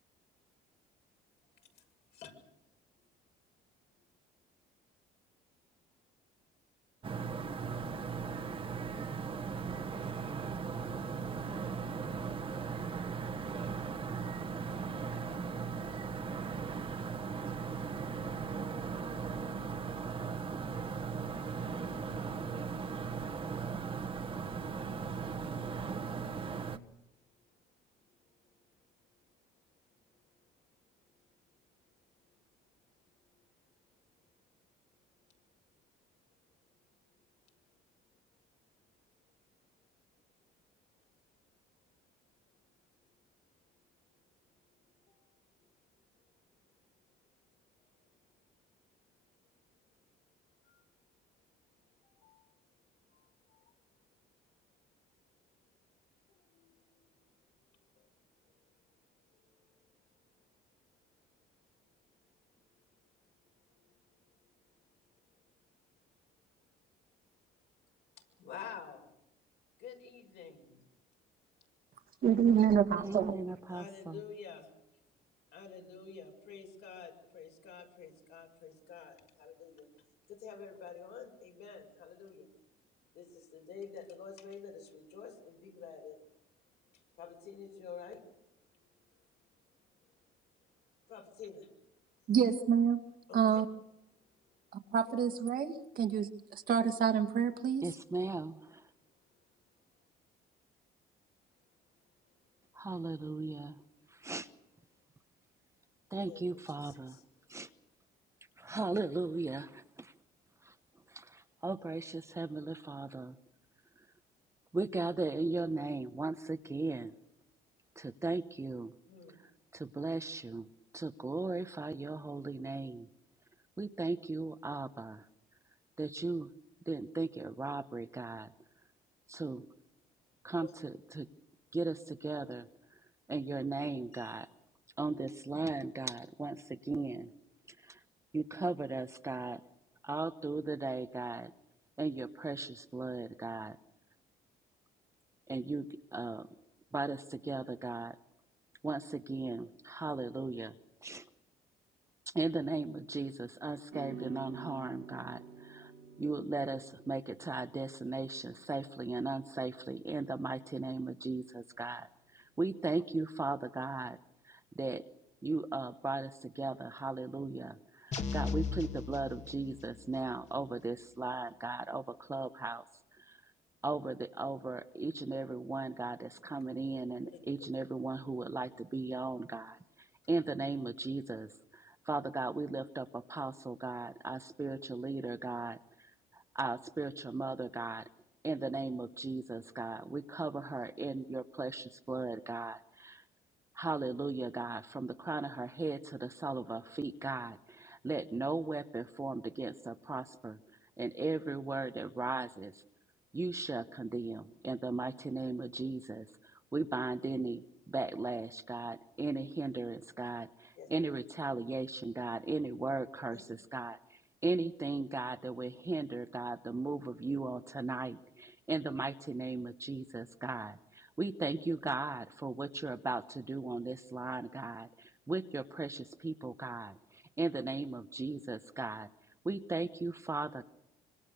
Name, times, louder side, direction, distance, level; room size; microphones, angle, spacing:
sound 1, 7.0-26.8, right 5 dB, 30° right, 1.4 m, -38 dB
voice 1, 28.1-28.5 29.2-29.3 33.1-33.4 45.1-45.3 50.7-50.8 52.0-52.5 53.1-53.7 56.5-57.1 58.0-58.1 63.8-64.0 64.4-64.5 68.4-69.1 69.8-70.8 73.7-74.7 75.5-79.9 80.3-82.5 83.1-86.2 87.2-88.4 89.0-89.1 91.1-91.7 93.3-93.6 106.3-106.4 106.7-107.2 115.3-115.6 119.1-119.3 130.6-130.7 134.1-134.4 210.8-210.9 213.3-213.4, left 6 dB, 75° left, 6.9 m, -50 dB
voice 2, 72.2-73.3 92.3-93.0 93.3-93.7 94.9-96.3 96.7-97.8, right 8 dB, 60° right, 2.1 m, -28 dB
voice 3, 73.0-74.2 97.8-98.9 102.7-103.8 104.1-104.5 106.1-107.2 107.5-107.7 108.6-110.1 110.6-110.7 111.1-113.4 114.7-117.1 118.0-118.9 119.4-120.7 120.9-123.1 123.8-125.3 126.0-126.5 126.9-128.5 129.3-129.6 130.4-131.3 131.7-132.7 133.3-134.5 135.0-137.3 137.7-138.0 138.3-139.6 140.0-141.5 142.0-143.8 145.5-145.9 146.1-146.5 146.9-148.2 148.8-150.7 151.0-151.3 152.3-155.9 156.2-164.2 164.4-165.0 165.4-172.8 173.2-173.4 173.8-188.1 188.4-193.2 193.7-200.6 201.0-202.8 203.3-229.1 229.4-230.6, right 3 dB, 15° right, 1.0 m, -37 dB
sound 2, 153.9-162.4, right 8 dB, 75° right, 3.4 m, -51 dB
sound 3, 168.1-170.0, left 6 dB, 40° left, 2.1 m, -37 dB
26.0 x 25.0 x 6.8 m
cardioid pair, 110°, 17 cm